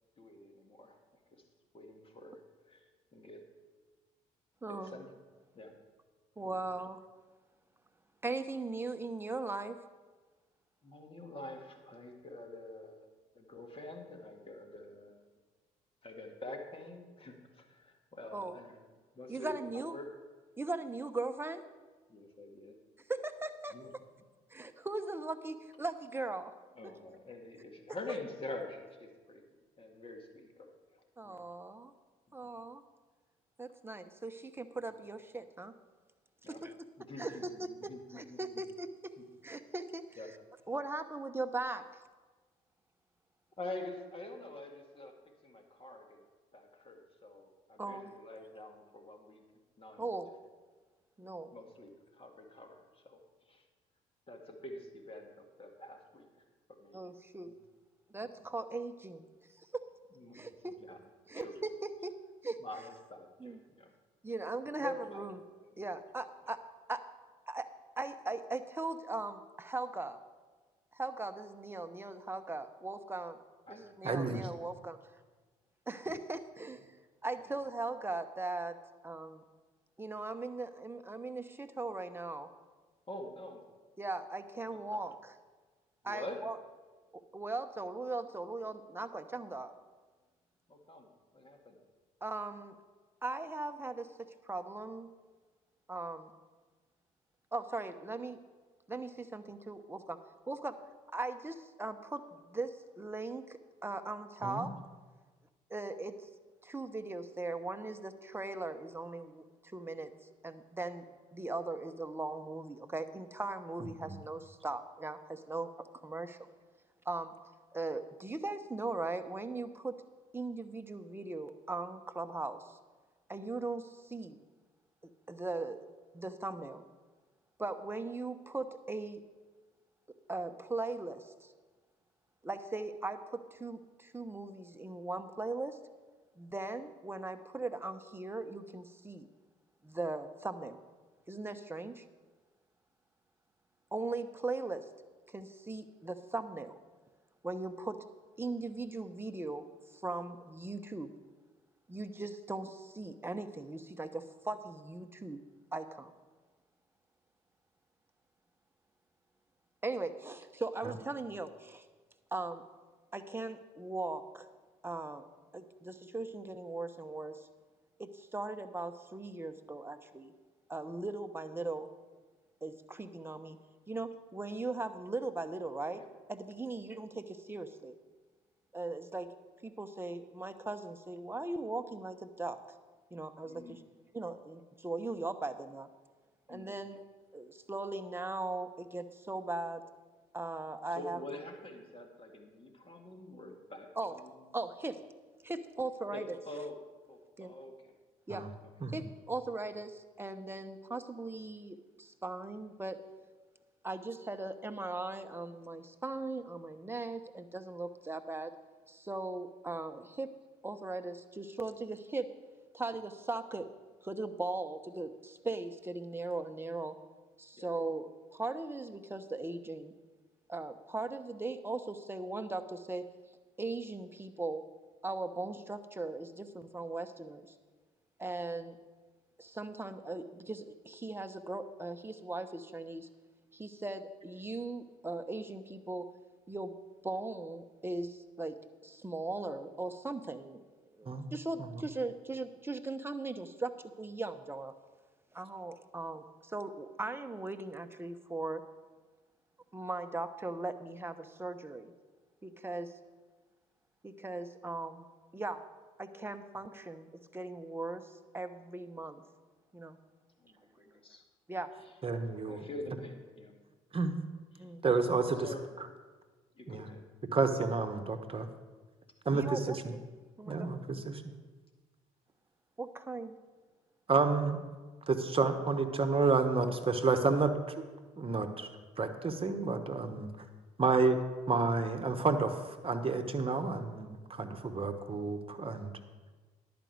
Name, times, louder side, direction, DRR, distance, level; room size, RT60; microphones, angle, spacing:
voice 1, 0.2-1.0 1.3-1.4 1.7-2.8 3.1-3.5 4.7-5.1 5.5-5.7 6.4-6.6 10.8-13.1 13.3-15.2 16.0-18.8 19.1-20.1 22.1-22.8 23.7-23.9 26.8-29.4 29.8-31.4 36.4-36.6 37.0-38.4 40.2-40.3 43.6-45.1 45.4-46.2 46.5-49.4 49.8-50.0 51.5-53.2 53.5-53.6 54.3-56.4 56.8-57.0 57.5-57.6 58.4-58.5 60.2-61.0 61.4-61.6 62.6-63.9 64.6-65.3 65.9-66.0 73.7-73.8 83.1-83.6 84.7-85.0 86.0-86.4 90.7-91.1 91.3-91.8 176.0-176.1 183.4-183.8 186.5-186.8 190.9-194.6 196.1-196.8 197.1-197.9 217.6-217.7 260.4-261.2 262.5-263.6 264.6-264.7 265.4-265.9 266.6-267.0, left 2 dB, 30° left, 3 dB, 2.0 m, -46 dB
voice 2, 4.6-5.0 6.4-7.0 8.2-9.8 18.3-18.6 19.3-19.9 20.6-21.6 23.1-23.7 24.5-26.5 31.2-31.9 32.3-32.8 33.6-35.7 36.4-36.7 37.2-39.1 39.4-40.0 40.7-42.0 47.8-48.1 50.0-50.3 51.2-51.5 56.9-57.5 58.1-59.3 59.6-59.8 60.3-60.8 61.3-62.1 62.4-62.6 63.4-63.6 64.2-65.4 65.8-66.6 66.9-67.0 67.5-67.7 68.0-70.2 70.9-73.4 73.7-75.0 75.9-76.9 77.2-78.8 79.0-79.4 80.0-82.5 84.0-85.3 86.0-86.6 87.1-89.7 92.2-92.8 93.2-95.1 95.9-96.3 97.5-98.4 98.9-100.2 100.5-100.7 101.1-104.7 105.7-106.3 106.6-110.1 110.4-111.0 111.3-115.7 116.0-116.4 117.0-117.3 117.7-120.0 120.3-122.8 123.3-124.4 125.3-125.8 126.1-126.8 127.6-129.2 130.3-131.5 132.4-135.8 136.4-139.3 139.8-140.8 141.3-142.0 143.9-144.9 145.3-146.7 147.4-148.0 148.4-151.1 151.9-155.4 155.7-156.1 159.8-161.9 162.3-162.6 163.1-164.5 164.8-165.3 165.5-167.5 168.0-170.3 170.7-171.9 172.6-173.6 173.9-176.0 176.3-177.9 178.7-179.3 179.6-182.6 183.1-183.8 184.1-185.9 186.5-187.0 187.3-189.8 190.3-191.2 194.0-194.1 194.5-195.0 195.4-196.3 197.4-197.5 198.3-198.4 198.9-203.0 203.8-208.5 208.9-210.3 210.6-212.3 212.7-213.7 214.0-216.9 217.4-219.9 220.5-223.0 223.6-224.6 225.0-227.5 228.2-228.8 229.4-233.1 233.5-236.1 236.5-236.7 237.0-238.6 238.8-240.6 240.9-244.7 245.3-248.6 249.7-251.9 252.4-253.0 254.0-255.0 255.3-255.6 256.0-259.2 259.7-260.0 261.5-261.7 264.6-264.8 269.3-269.8 270.4-270.7 272.8-273.3, right 2 dB, 15° right, 8 dB, 0.9 m, -39 dB
voice 3, 74.0-74.4 104.4-104.7 114.0-114.1 160.8-160.9 198.3-198.5 198.8-199.0 241.1-241.3 262.0-262.6 263.9-264.2 264.8-265.5 266.7-266.9 267.3-268.5 269.2-269.8 270.5-271.2 274.1-274.6 275.1-277.7 278.2-278.7 279.0-280.3 280.8-281.2 281.5-285.9, right 4 dB, 30° right, 8 dB, 1.2 m, -30 dB
11.0 x 5.2 x 7.9 m, 1.3 s
hypercardioid pair, 55°, 17 cm